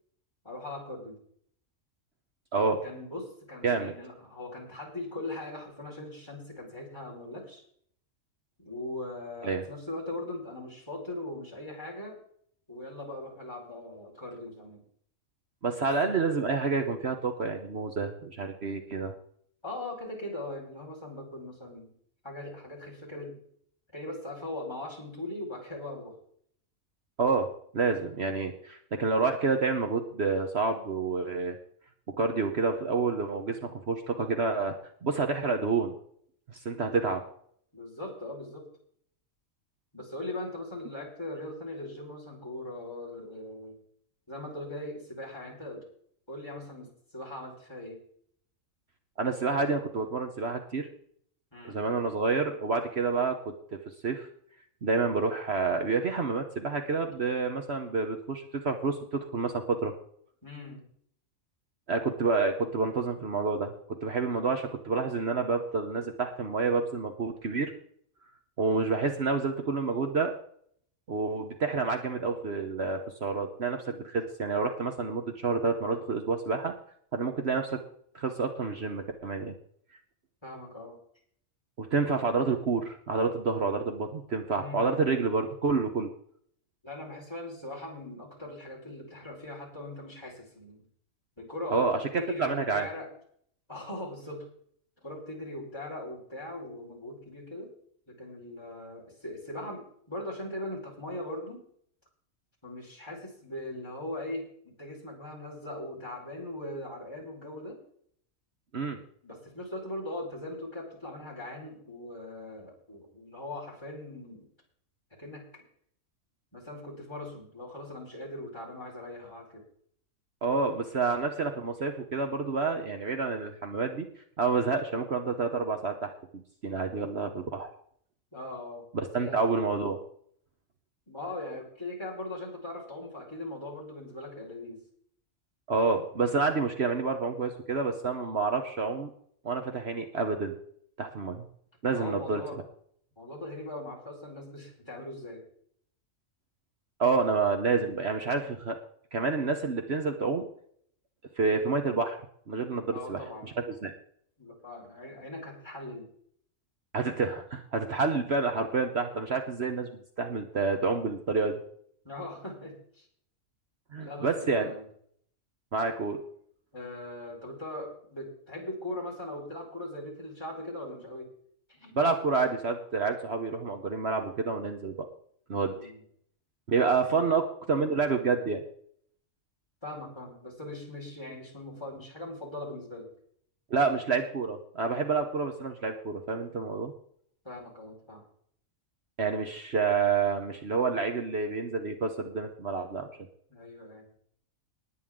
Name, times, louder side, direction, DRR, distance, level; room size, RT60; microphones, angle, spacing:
voice 1, 0.4-1.2 2.8-7.6 8.6-12.2 12.7-14.8 15.8-15.9 19.6-21.9 22.2-23.4 23.9-26.2 36.8-37.0 37.7-38.6 39.9-43.7 44.3-45.8 46.3-48.0 51.5-51.8 60.4-60.8 80.4-81.0 84.6-85.3 86.8-90.8 91.4-93.1 93.7-94.5 95.0-97.7 98.1-101.6 102.6-107.8 109.2-114.5 115.2-115.6 116.5-119.6 128.3-129.4 131.1-134.8 141.9-142.6 143.2-145.4 152.9-153.5 154.4-156.1 162.0-163.1 164.0-164.8 166.7-171.3 171.7-171.9 175.6-176.0 177.1-177.3 179.8-183.1 187.4-188.2 193.5-194.1, left 1 dB, 20° left, -3 dB, 4.9 m, -40 dB
voice 2, 15.6-19.1 27.2-27.5 27.7-31.6 32.1-34.7 35.0-35.9 36.6-37.2 49.2-50.9 51.6-53.5 54.0-54.3 54.8-59.9 61.9-67.7 68.6-70.3 71.1-76.7 77.1-77.8 78.1-79.5 81.8-86.1 91.7-92.0 92.4-92.9 108.7-109.0 120.4-124.1 124.4-127.7 128.9-130.0 135.7-139.1 139.4-140.5 141.0-141.4 141.8-142.4 147.0-148.8 149.1-150.4 151.4-152.2 152.5-153.9 156.9-161.6 163.9-164.7 165.7-166.2 171.9-175.1 175.5-175.9 176.7-177.4 177.7-178.6 183.7-186.9 189.2-193.1, right 4 dB, 55° right, 5 dB, 1.3 m, -28 dB
19.5 x 9.3 x 3.7 m, 0.62 s
omnidirectional pair, 1.4 m